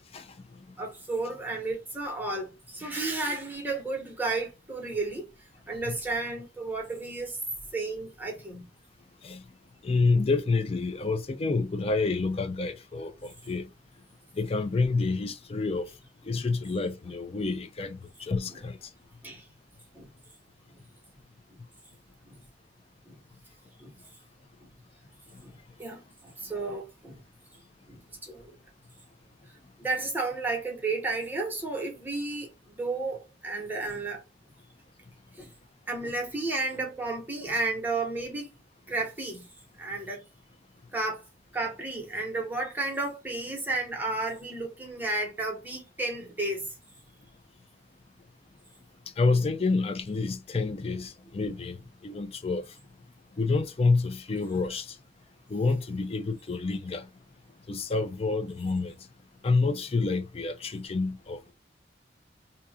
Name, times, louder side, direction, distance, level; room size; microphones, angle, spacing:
voice 1, 0.1-0.8 5.9-6.0 9.2-9.4 9.8-13.7 14.3-15.9 16.2-18.9 49.2-51.8 52.0-52.6 53.4-55.0 55.5-57.1 57.7-59.0 59.4-61.5, left 3 dB, 35° left, 0.4 m, -28 dB
voice 2, 0.8-5.3 5.7-7.4 7.7-8.6 16.3-16.5 17.0-17.1 18.5-18.6 19.2-19.4 19.9-20.1 21.5-21.6 22.3-22.4 23.1-23.2 23.8-23.9 24.6-24.7 25.4-27.2 27.9-28.6 29.8-34.2 35.4-35.5 35.9-38.5 38.9-39.4 39.8-40.2 40.9-41.2 41.5-46.6, right 2 dB, 10° right, 1.0 m, -33 dB
2.8 x 2.4 x 4.2 m
head